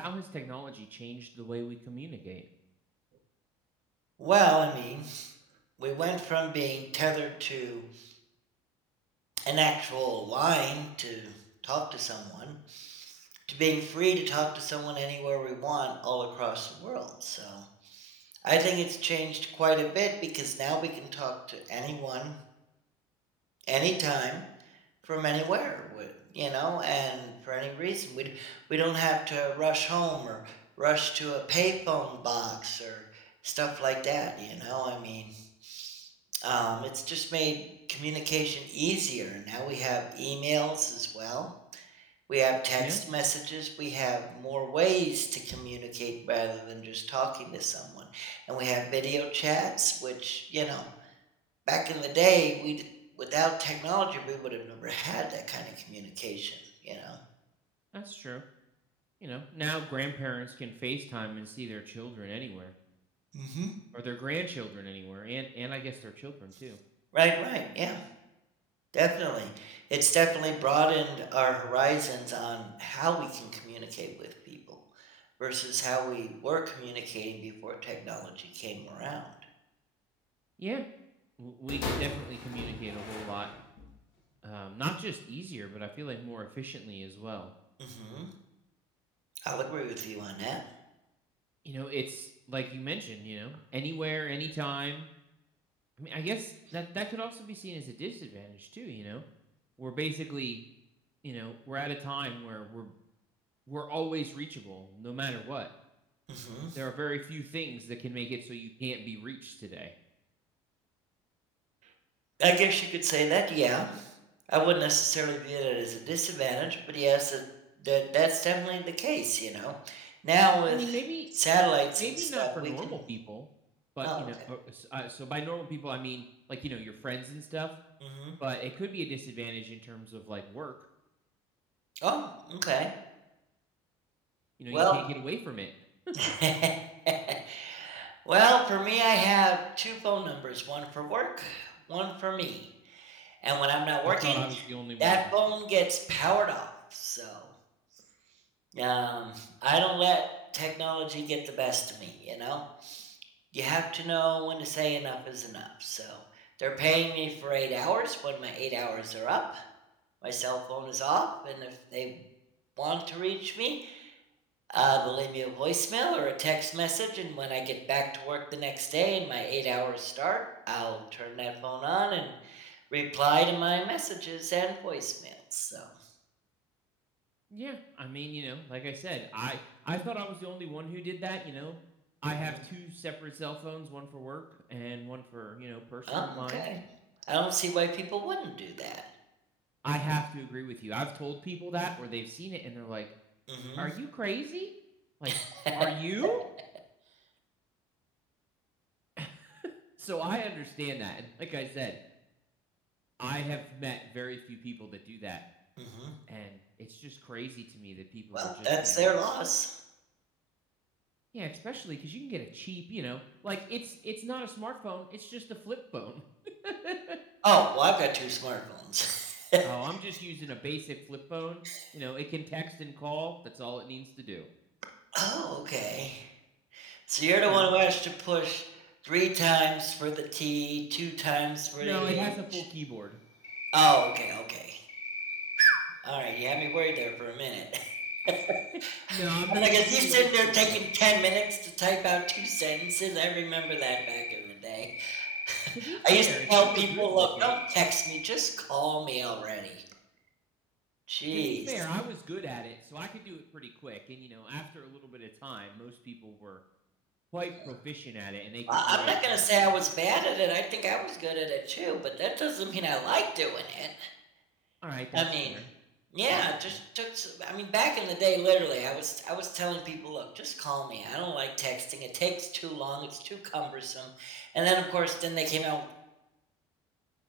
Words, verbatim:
How has technology changed the way we communicate? Well, I mean, we went from being tethered to an actual line to talk to someone to being free to talk to someone anywhere we want all across the world. So I think it's changed quite a bit because now we can talk to anyone, anytime, from anywhere, you know, and for any reason. We, we don't have to rush home or rush to a payphone box or stuff like that, you know. I mean, um, it's just made communication easier. Now we have emails as well. We have text yeah. messages. We have more ways to communicate rather than just talking to someone. And we have video chats, which, you know, back in the day, we without technology, we would have never had that kind of communication, you know. That's true. You know, now grandparents can FaceTime and see their children anywhere. Mm-hmm. Or their grandchildren anywhere, and, and I guess their children too. Right, right, yeah. Definitely. It's definitely broadened our horizons on how we can communicate with people versus how we were communicating before technology came around. Yeah, w- we can definitely communicate a whole lot. Um, not just easier, but I feel like more efficiently as well. Mm-hmm. I'll agree with you on that. You know, it's like you mentioned, you know, anywhere, anytime. I mean, I guess that, that could also be seen as a disadvantage too, you know. We're basically, you know, we're at a time where we're we're always reachable, no matter what. Mm-hmm. There are very few things that can make it so you can't be reached today. I guess you could say that, yeah. I wouldn't necessarily view it as a disadvantage, but yes, that, that that's definitely the case, you know. Now with I mean, maybe satellites, maybe and stuff, not for we normal can, people, but oh, you know. Okay. Uh, so by normal people, I mean like you know your friends and stuff. Mm-hmm. But it could be a disadvantage in terms of like work. Oh, okay. You know, well, you can't get away from it. Well, for me, I have two phone numbers: one for work, one for me. And when I'm not working, I was the only that one. Phone gets powered off. So. Um, I don't let technology get the best of me, you know? You have to know when to say enough is enough. So they're paying me for eight hours. When my eight hours are up, my cell phone is off. And if they want to reach me, uh, they'll leave me a voicemail or a text message. And when I get back to work the next day and my eight hours start, I'll turn that phone on and reply to my messages and voicemails. So. Yeah, I mean, you know, like I said, I, I thought I was the only one who did that, you know. I have two separate cell phones, one for work and one for, you know, personal oh, okay. life. I don't see why people wouldn't do that. I have to agree with you. I've told people that or they've seen it and they're like, mm-hmm. Are you crazy? Like, are you? So I understand that. And like I said, I have met very few people that do that. Mm-hmm. And it's just crazy to me that people. Well, are just, that's you know, their loss. Yeah, especially because you can get a cheap, you know, like it's it's not a smartphone; it's just a flip phone. Oh, well, I've got two smartphones. Oh, I'm just using a basic flip phone. You know, it can text and call. That's all it needs to do. Oh, okay. So you're the one who has to push three times for the T, two times for no, the. No, it has a full keyboard. Oh, okay, okay. All right, you had me worried there for a minute. No, I'm like, is he sitting there taking ten minutes to type out two sentences? I remember that back in the day. I used to tell people, look, don't text me, just call me already. Jeez. To be fair, I was good at it, so I could do it pretty quick. And, you know, after a little bit of time, most people were quite proficient at it. And they. Well, I'm not going to say I was bad at it. I think I was good at it, too. But that doesn't mean I like doing it. All right, that's I mean... Fair. Yeah, it just took. I mean, back in the day, literally, I was I was telling people, look, just call me. I don't like texting. It takes too long. It's too cumbersome. And then, of course, then they came out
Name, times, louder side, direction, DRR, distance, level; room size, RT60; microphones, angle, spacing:
voice 1, 0.0-2.4 42.8-43.0 57.9-58.4 59.2-62.7 63.9-66.8 80.6-80.8 81.4-83.5 84.4-87.5 91.6-95.1 96.0-99.2 99.8-100.6 101.2-102.9 103.7-105.7 106.7-109.9 120.7-121.3 122.0-123.5 124.0-126.2 126.5-127.7 128.4-130.7 134.6-135.7 136.1-136.2 144.0-145.3 177.5-181.8 182.2-184.4 184.7-186.7 189.8-193.1 193.8-194.7 195.2-195.3 195.7-196.4 199.2-202.0 203.2-205.4 206.3-209.0 211.3-216.2 216.6-217.2 219.6-221.6 221.9-224.5 227.4-227.7 231.8-233.2 238.2-238.3 239.1-240.8 245.7-247.5 251.3-256.6 257.3-259.4 264.8-265.7 266.3-266.4 266.7-266.8, right 3 dB, 15° right, 5 dB, 0.5 m, -38 dB
voice 2, 4.2-5.3 5.8-8.1 9.5-11.3 11.6-13.2 13.5-22.3 23.7-24.4 25.0-26.1 26.3-36.1 36.4-41.9 42.3-50.8 51.7-52.8 53.3-56.6 56.8-57.2 63.3-63.7 67.1-68.0 68.9-74.6 75.0-79.3 87.8-88.3 89.4-90.6 106.3-106.8 112.4-114.1 114.5-117.4 117.8-121.0 121.4-123.0 124.0-124.3 128.1-128.3 132.0-132.9 134.7-135.0 136.1-136.7 137.3-144.6 145.0-147.5 148.7-150.2 150.5-153.2 153.5-159.6 160.2-162.1 162.8-164.1 164.7-170.4 170.7-175.9 186.1-186.8 187.3-189.0 193.5-193.9 195.3-195.5 205.8-206.1 208.3-209.7 217.4-219.7 221.6-221.8 225.1-226.3 226.7-228.6 229.0-232.6 233.7-234.8 235.6-237.8 238.8-249.8 251.1-251.7 258.7-264.1 265.1-265.5 266.1-275.9, right 6 dB, 55° right, 6 dB, 0.9 m, -30 dB
sound 1, 81.7-83.9 84.7-84.8, left 3 dB, 75° left, 1.5 m, -38 dB
Cricket, 233.4-234.3 234.9-235.7 236.2-237.1 237.8-238.6 239.0-240.0 240.4-241.5 242.1-243.0 243.5-244.3 244.8-245.7 246.1-246.9 247.4-248.2, left 1 dB, 55° left, 1.7 m, -36 dB
9.1 x 4.5 x 2.5 m, 0.91 s
hypercardioid pair, 75°, 14 cm